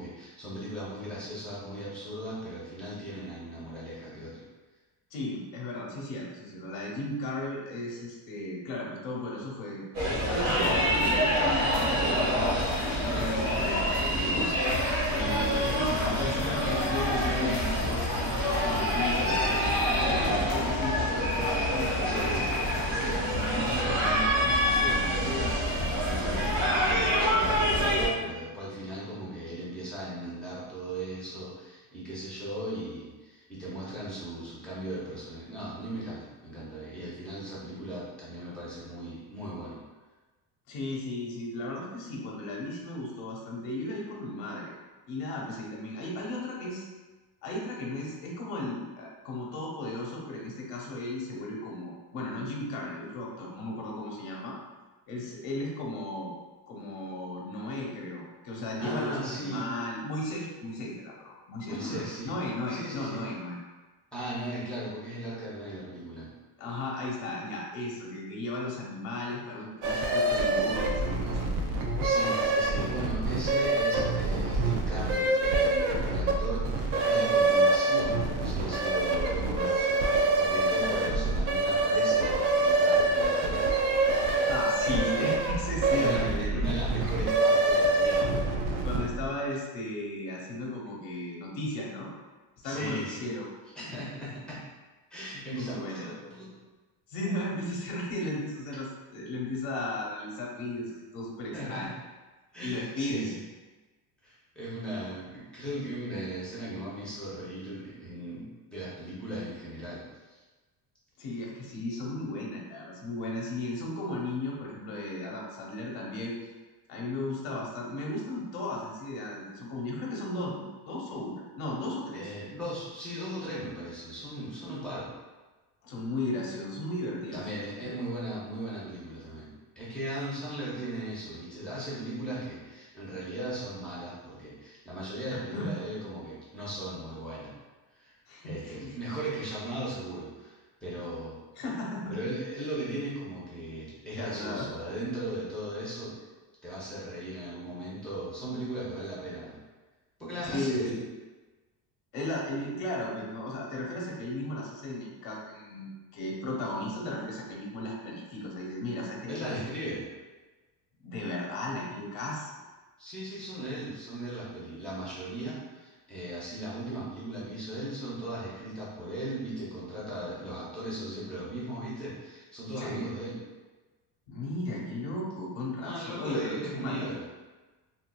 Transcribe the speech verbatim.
Uy, son películas muy graciosas, muy absurdas, pero al final tienen ahí una moraleja que otra. Sí, es verdad, sí es cierto, sí es cierto. La de Jim Carrey es, este, claro, pues Todopoderoso fue, fue clásico. Y pues nada, pues esa película también este, comenta la historia de cómo Will Smith interpreta a este Jason y su historia bastante loca. Pero después al final como que él empieza a enmendar todo eso y qué sé yo, y, y te muestran su, su cambio de personaje. No, a mí me encanta, me encanta. Y al final esa película también me parece muy, muy buena. Sí, sí, sí, la verdad es que sí, cuando la vi sí me gustó bastante. Yo la vi por mi madre. Y nada, pues ahí también. Hay, hay otra que es, hay otra que no es, es como el, ah, como todopoderoso, pero en este caso él se vuelve como, bueno, no Jim Carrey, el otro actor, no me acuerdo cómo se llama. Él, se- él es como, como Noé, creo. Que, o sea, llega a los Ah, sí, animales. Moisés, Moisés era, perdón. Moisés o Moisés, Noé. sí. Noé, Noé, Sí, sí, no, sí. Noé, Noé. Ah, Noé, claro, porque es el arca de Noé en la película. Ajá, ahí está, ya, eso, que, que lleva a los animales para un, un supuesto diluvio y esas cosas. Sí, sí, sí. Bueno, ese es eh, Steve Carell, el, el actor. A la continuación, por así decirlo, de Todopoderoso, porque en Todopoderoso también aparece Steve Carell en la película. Ah, sí, esa Es una, escena de una de las mejores partes de la película. cuando estaba este, haciendo como que noticias, ¿no? Estaba como Sí, sí. noticiero. Muy Empieza a buena. reírse. Sí, no, empieza a hacer, le empieza a hacer, los- eh, le empieza a realizar vídeos así todo súper extraño. Y lo Sí, despiden. sí. Es una, creo que una de las escenas que más me hizo reír en- de las películas en general. Sí, es que sí, son muy buenas, la verdad, son muy buenas. Y son como niños, por ejemplo, de Adam Sandler también. A mí me gusta bastante, me gustan todas en sí, de, de Son como niños. Creo que son dos, ¿no? ¿Dos o una? No, dos o tres. Eh, dos, sí, dos o tres me parece. Son, son un par. Son muy graciosos, son muy divertidas También es, es muy buena, muy buena película también. Es que Adam Sandler tiene eso, ¿viste? Hace películas que en realidad son malas, porque la mayoría de las películas de él como que no son muy buenas. Este, Sí, sí. mejores que El Llamado seguro, pero, pero él, él lo que tiene es como que es ¿Verdad? gracioso. Adentro de todo eso te va a hacer reír en algún momento. Son películas que vale la pena ver. Porque las hace Sí, sí. él. Él, la- él- claro, pues, ¿no? O sea, ¿te refieres a que él mismo las hace en el caso en que es protagonista o te refieres a que él mismo las planifica? O sea, dices, mira, ¿sabes qué? Él las Estas, escribe. de verdad, la qué locazo. Sí, sí, son de él, son de él las peli, la mayoría. Eh, así las últimas películas que hizo él son todas escritas por él, ¿viste? Contrata, los actores son siempre los mismos, ¿viste? Son todos Sí. amigos de él. Mira, qué loco, con No, es razón. loco Oye, pero de, es qué una mal. niebla.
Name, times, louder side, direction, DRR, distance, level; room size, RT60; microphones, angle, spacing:
voice 1, 0.0-4.4 15.2-15.5 22.0-22.6 22.9-39.8 58.8-59.7 61.7-62.3 62.7-63.2 64.1-66.3 72.0-83.8 85.9-88.4 92.6-93.3 93.8-94.6 95.1-96.6 101.5-101.9 102.5-103.4 104.2-110.4 122.1-125.1 127.3-137.5 137.9-138.1 138.4-141.4 142.1-146.2 146.6-149.6 150.2-151.0 159.3-160.1 163.0-173.4 175.8-177.2, right 1 dB, ahead, -9 dB, 0.5 m, -37 dB
voice 2, 5.1-9.8 10.3-14.5 15.1-21.3 21.7-22.4 40.7-44.8 45.1-46.8 47.4-54.6 55.1-56.3 56.7-63.6 66.6-71.4 84.4-86.6 88.8-92.1 92.6-93.5 93.8-94.0 95.5-96.1 97.1-101.9 102.6-103.3 111.2-116.4 116.9-122.3 125.8-127.5 127.7-127.9 135.3-135.7 138.3-138.9 141.6-142.2 144.2-144.7 150.5-151.0 152.1-159.6 161.0-162.5 172.8-173.0 174.3-177.1, left 1 dB, 90° left, -2 dB, 0.9 m, -35 dB
sound 1, 9.9-28.1, equal, 40° right, 1.2 m, -26 dB
sound 2, 10.3-23.2, left 4 dB, 65° left, 0.5 m, -42 dB
sound 3, 69.8-89.3, right 2 dB, 65° right, 0.5 m, -26 dB
3.7 x 2.3 x 2.2 m, 1.2 s
cardioid pair, 170°, 43 cm